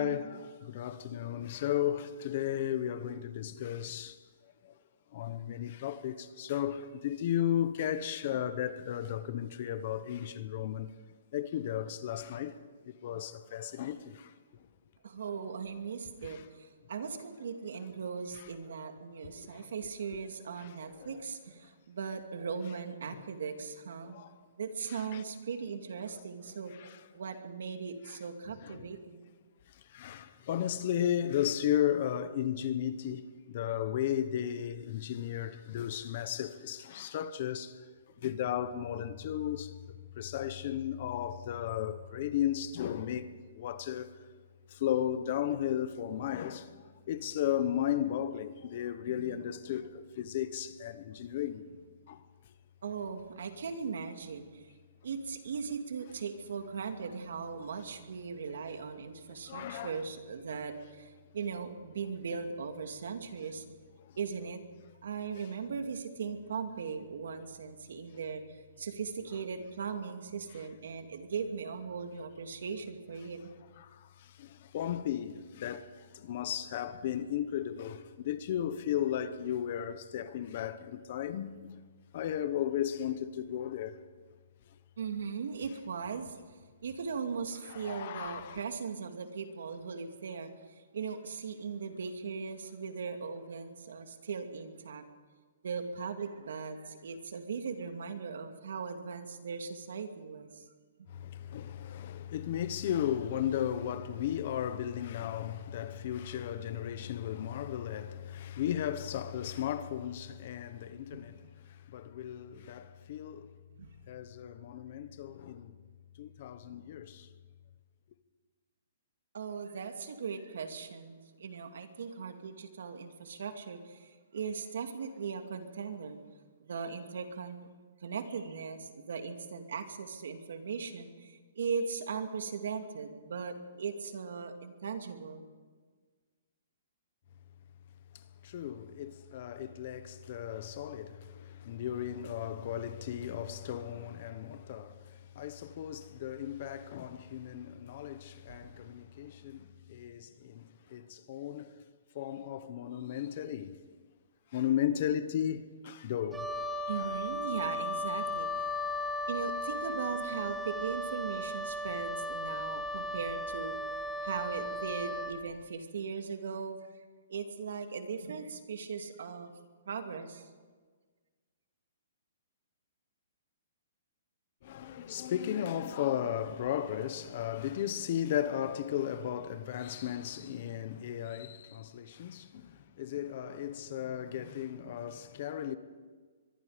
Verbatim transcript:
Hi, good afternoon. So today we are going to discuss on many topics. So did you catch uh, that uh, documentary about ancient Roman aqueducts last night? It was uh, fascinating. Oh, I missed it. I was completely engrossed in that new sci fi series on Netflix, but Roman aqueducts, huh? That sounds pretty interesting. So, what made it so captivating? Honestly, the sheer uh, ingenuity, the way they engineered those massive s- structures without modern tools, the precision of the gradients to make water flow downhill for miles, it's uh, mind boggling. They really understood physics and engineering. Oh, I can imagine. It's easy to take for granted how much we rely on infrastructures that, you know, been built over centuries, isn't it? I remember visiting Pompeii once and seeing their sophisticated plumbing system, and it gave me a whole new appreciation for it. Pompeii, that must have been incredible. Did you feel like you were stepping back in time? I have always wanted to go there. Mm-hmm, it was. You could almost feel the presence of the people who live there. You know, seeing the bakeries with their ovens uh, still intact, the public baths, it's a vivid reminder of how advanced their society was. It makes you wonder what we are building now that future generation will marvel at. We have so- uh, smartphones and the internet, but will that feel as uh, monumental in two thousand years? Oh, that's a great question. You know, I think our digital infrastructure is definitely a contender. The interconnectedness, the instant access to information, it's unprecedented, but it's uh, intangible. True, it's, uh, it lacks the solid, enduring uh, quality of stone and mortar. I suppose the impact on human knowledge and communication is in its own form of monumentality. Monumentality, though. Mm-hmm. Yeah, exactly. You know, think about how quickly information spreads now compared to how it did even fifty years ago. It's like a different species of progress. Speaking of uh, progress, uh, did you see that article about advancements in A I translations? Is it? Uh, it's uh, getting uh, scarily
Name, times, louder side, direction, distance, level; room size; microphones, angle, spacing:
voice 1, 0.0-4.2 4.6-4.7 5.1-10.9 11.3-12.5 13.0-14.3 16.2-16.4 19.4-19.7 20.6-20.7 21.0-21.1 24.1-24.4 24.9-25.2 26.8-27.0 28.6-28.9 29.9-37.8 38.2-44.1 44.7-46.7 47.1-51.6 52.1-52.2 59.3-60.0 64.0-64.1 73.8-81.8 82.1-84.0 87.7-88.6 101.1-111.4 111.9-113.5 114.1-115.7 116.2-117.3 138.4-151.7 152.1-153.8 154.5-156.5 157.0-157.1 174.6-185.8, left 10 dB, 35° left, 1.0 m, -35 dB
voice 2, 15.0-24.2 24.6-29.2 49.1-49.4 52.8-54.6 55.0-63.6 64.2-64.6 65.0-73.4 85.0-86.4 86.8-95.0 95.6-100.6 101.0-101.1 111.1-111.4 113.8-113.9 119.3-126.2 126.6-127.7 128.0-135.5 148.5-148.6 156.9-158.7 159.3-163.8 164.2-166.8 167.3-169.5 169.9-170.5, right 5 dB, 65° right, 2.5 m, -39 dB
Wind instrument woodwind instrument, 156.3-165.4, left 1 dB, 5° right, 0.9 m, -36 dB
24.0 x 22.5 x 5.1 m
hypercardioid pair, 175°, 0 cm